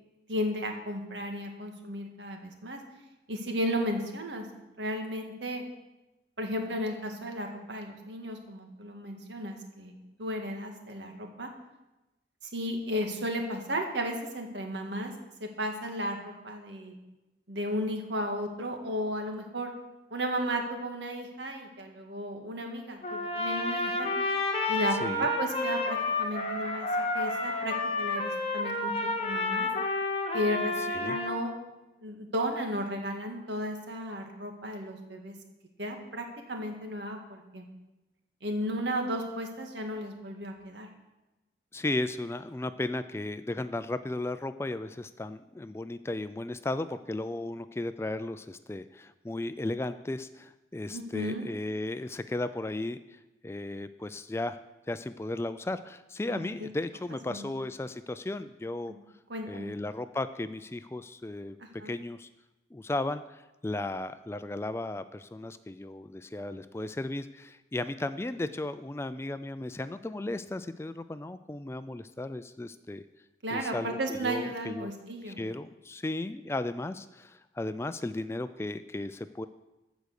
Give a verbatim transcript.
tiende a comprar y a consumir cada vez más. Y si bien lo mencionas, realmente, por ejemplo, en el caso de la ropa de los niños, como tú lo mencionas, que tú heredaste la ropa, sí, eh, suele pasar que a veces entre mamás se pasan la ropa de de un hijo a otro, o a lo mejor una mamá tuvo una hija y ya luego una amiga tuvo también una hija, y la ropa, Sí, pues, queda prácticamente nueva. Así que esa práctica la he visto también mucho entre mamás, que sí, reciclan o donan o regalan toda esa ropa de los bebés que queda prácticamente nueva, porque en una o dos puestas ya no les volvió a quedar. sí, es una una pena que dejan tan rápido la ropa y a veces tan en bonita y en buen estado, porque luego uno quiere traerlos, este, muy elegantes, Ujú. este, eh, se queda por ahí, eh, pues ya ya sin poderla usar. Sí, a mí, Sí, de hecho, me así pasó mismo. esa situación. Yo, eh, Cuéntame. la ropa que mis hijos, eh, Ajá. pequeños usaban, la la regalaba a personas que yo decía les puede servir, y a mí también. De hecho, una amiga mía me decía: "¿No te molestas si te doy ropa?". No, ¿cómo me va a molestar? Es, este, Claro, es algo aparte es que una yo ayuda que al yo bolsillo. quiero. Sí, además además el dinero que que se puede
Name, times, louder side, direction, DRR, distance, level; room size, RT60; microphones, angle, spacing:
voice 1, 0.3-2.8 3.3-4.5 4.8-5.6 6.4-11.5 12.5-15.1 15.4-17.0 17.5-19.7 20.1-24.1 24.7-26.9 27.1-29.7 30.3-30.7 31.0-31.5 32.0-35.3 35.8-37.6 38.4-40.9 50.9-51.5 56.3-56.7 57.3-57.5 58.9-59.0 59.3-59.7 61.6-61.9 73.4-75.4, equal, 90° right, 3 dB, 1.8 m, -34 dB
Trumpet, 23.0-31.4, left 2 dB, 35° left, 1.1 m, -30 dB
voice 2, 24.9-25.3 30.8-31.2 41.7-54.6 54.9-58.9 59.5-61.6 61.8-62.3 62.7-73.0 73.5-74.9 75.2-79.5, left 2 dB, 15° left, 12 dB, 0.3 m, -35 dB
15.0 x 5.1 x 6.5 m, 1.0 s
head